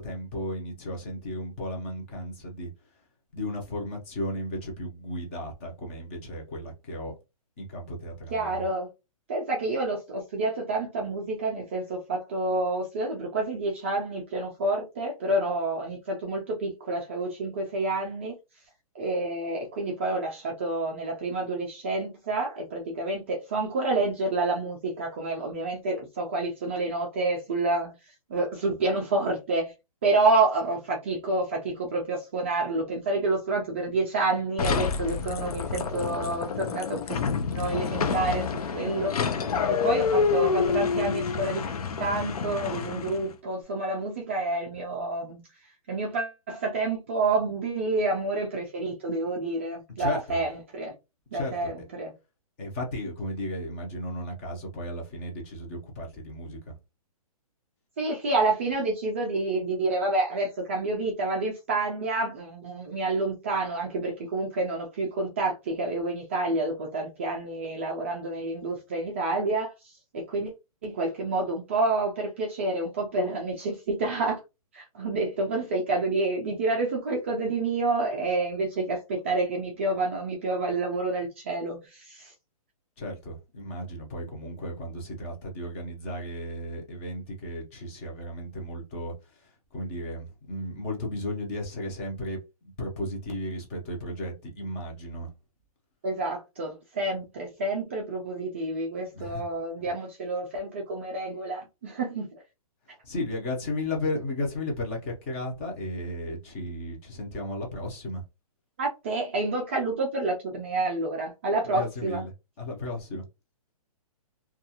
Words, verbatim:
tempo inizio a sentire un po' la mancanza di, di una formazione invece più guidata, come invece è quella che ho in campo teatrale. Chiaro. Pensa che io l'ho st- ho studiato tanta musica, nel senso ho fatto, ho studiato per quasi dieci anni il pianoforte, però ero- ho iniziato molto piccola, cioè avevo cinque sei anni e, e quindi poi ho lasciato nella prima adolescenza e praticamente so ancora leggerla la musica, come ovviamente so quali sono le note sul, eh, sul pianoforte, però eh, fatico, fatico proprio a suonarlo. Pensare che l'ho suonato per dieci anni e adesso che sono, mi sento tornato un pochettino elementare su quello. Poi ho fatto, ho fatto tanti anni in scuola di canto, in un gruppo, insomma la musica è il mio, è il mio passatempo, hobby, amore preferito, devo dire, da Certo, sempre, da certo. E, sempre. e infatti, come dire, immagino non a caso poi alla fine hai deciso di occuparti di musica. Sì, sì, alla fine ho deciso di, di dire, vabbè, adesso cambio vita, vado in Spagna, mm, mi allontano, anche perché comunque non ho più i contatti che avevo in Italia dopo tanti anni lavorando nell'industria in Italia e quindi in qualche modo un po' per piacere, un po' per necessità, ho detto forse è il caso di, di tirare su qualcosa di mio e invece che aspettare che mi piovano, mi piova il lavoro dal cielo. Certo, immagino poi comunque quando si tratta di organizzare eventi che ci sia veramente molto, come dire, mh, molto bisogno di essere sempre propositivi rispetto ai progetti, immagino. Esatto, sempre, sempre propositivi, questo diamocelo sempre come regola. Silvia, grazie mille per, grazie mille per la chiacchierata e ci, ci sentiamo alla prossima. A te e in bocca al lupo per la tournée allora. Alla Grazie prossima. mille, alla prossima.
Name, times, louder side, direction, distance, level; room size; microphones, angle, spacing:
voice 1, 0.0-2.7 3.3-7.1 7.6-8.7 50.0-50.4 51.3-51.7 52.6-56.7 83.0-89.1 89.4-92.4 92.8-95.3 99.1-99.5 103.0-108.2 111.6-112.3 112.6-113.2, left 1 dB, 20° left, 0.6 m, -34 dB
voice 2, 8.3-8.9 9.3-18.3 18.9-28.0 28.3-29.7 30.0-37.2 37.5-39.4 39.7-41.6 42.0-45.4 45.9-50.9 51.3-52.1 58.0-70.5 70.8-74.4 74.7-82.3 96.0-102.4 108.8-112.2, right 2 dB, 20° right, 0.3 m, -28 dB
sound 1, 34.6-43.3, left 5 dB, 80° left, 0.5 m, -28 dB
2.4 x 2.3 x 2.8 m
hypercardioid pair, 165°, 19 cm